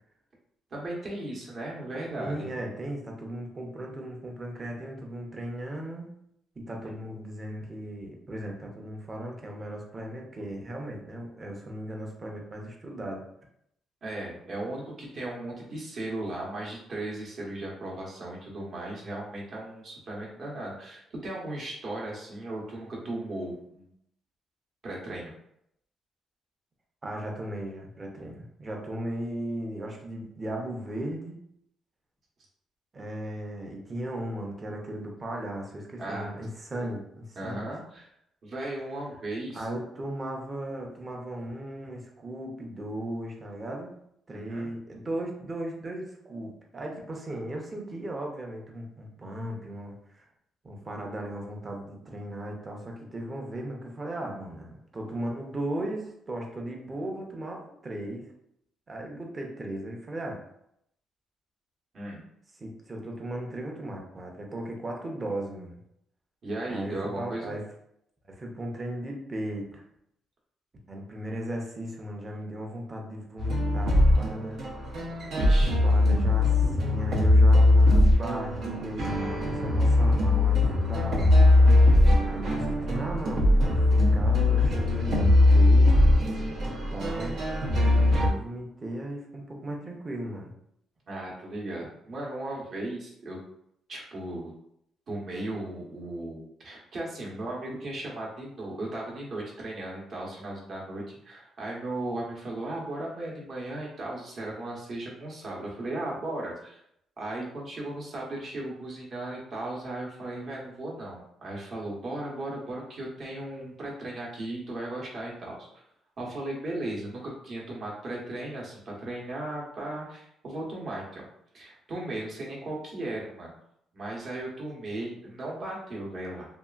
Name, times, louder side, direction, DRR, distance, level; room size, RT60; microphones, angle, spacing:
voice 1, 0.7-2.5 14.0-23.9 24.8-25.3 36.0-36.4 37.4-38.1 38.4-39.7 44.3-44.7 61.9-62.2 66.4-67.5 75.3-75.8 91.1-93.4 93.9-94.5 95.1-106.8 107.2-115.8 116.2-121.2 121.5-123.5 123.9-126.6, right 1 dB, 50° right, -3 dB, 1.0 m, -36 dB
voice 2, 2.2-6.1 6.6-13.3 27.0-31.4 32.9-37.7 39.5-44.0 44.3-50.3 50.6-58.3 58.9-60.4 62.6-65.8 66.7-67.6 68.2-69.8 70.9-74.6 75.6-81.4 82.3-86.0 86.6-87.4 88.0-90.5, right 1 dB, 30° right, 1 dB, 0.7 m, -37 dB
sound 1, 73.4-88.3, left 2 dB, 75° right, 0.7 m, -21 dB
2.7 x 2.4 x 2.4 m, 0.74 s
cardioid pair, 90°, 0 cm